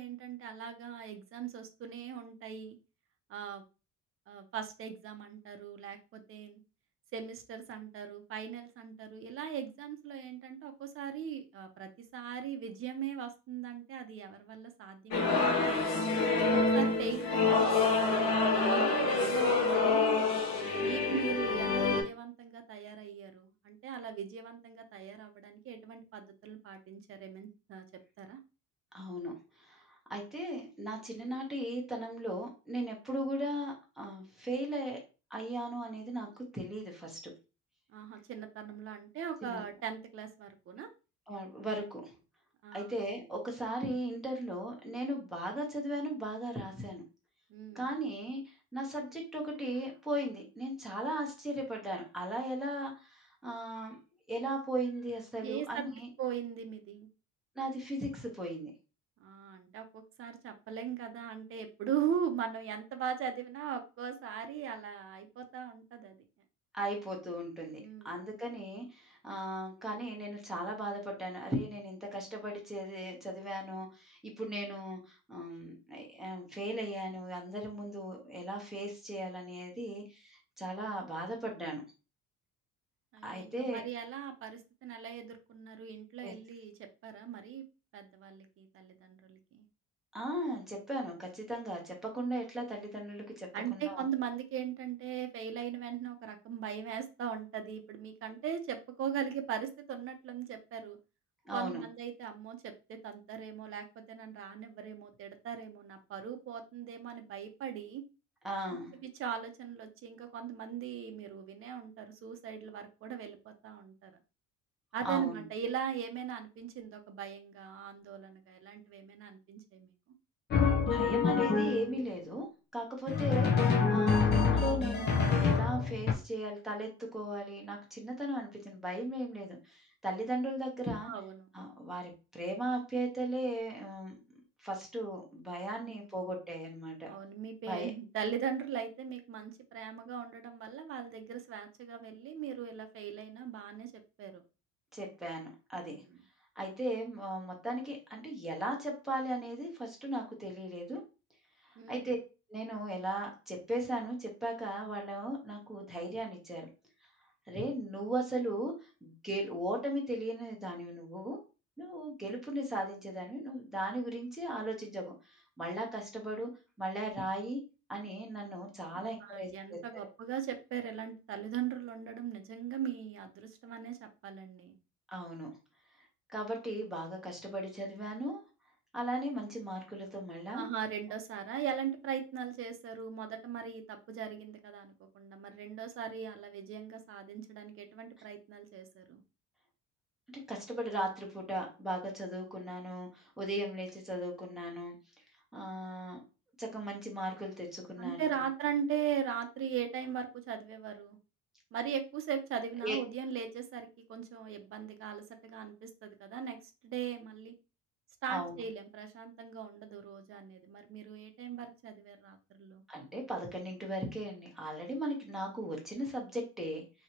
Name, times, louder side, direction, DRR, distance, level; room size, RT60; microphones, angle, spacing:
voice 1, 0.0-2.8 3.3-3.6 4.3-6.6 7.1-15.7 16.5-20.3 20.8-27.9 28.2-28.4 37.9-40.9 42.6-42.9 47.5-47.8 55.4-55.9 56.2-57.1 59.2-66.2 67.8-68.1 83.1-86.7 87.0-87.6 87.9-89.7 93.5-101.0 101.5-108.0 109.0-114.2 114.9-119.9 131.0-131.5 135.8-136.1 137.1-144.4 145.8-146.0 151.8-152.0 168.9-174.7 180.5-189.2 198.0-201.2 201.7-206.6 206.8-207.5 208.2-212.8, right 8 dB, 45° right, 6 dB, 0.6 m, -39 dB
sound 1, 15.1-22.0, left 3 dB, 80° left, 1.0 m, -27 dB
voice 2, 28.9-35.0 35.3-37.2 39.5-39.6 41.3-42.1 42.7-47.0 47.7-54.0 54.3-56.1 57.5-58.7 66.7-81.8 83.2-83.8 86.2-86.3 90.1-94.0 101.4-101.8 108.4-108.9 115.0-115.4 120.9-122.5 122.7-131.1 131.5-134.2 134.6-137.1 137.7-137.9 144.9-146.0 146.5-151.0 151.6-152.2 152.5-156.7 157.5-161.4 161.8-166.5 166.8-167.6 167.9-169.8 175.1-175.5 176.3-178.4 178.9-180.6 190.3-195.0 195.5-196.2 196.6-198.3 202.8-203.0 208.3-208.6 212.9-216.8, right 1 dB, ahead, -2 dB, 1.0 m, -37 dB
Drum, 120.5-122.0 123.1-126.1, left 5 dB, 35° left, 0.7 m, -27 dB
3.1 x 2.8 x 2.9 m, 0.31 s
cardioid pair, 150°, 30 cm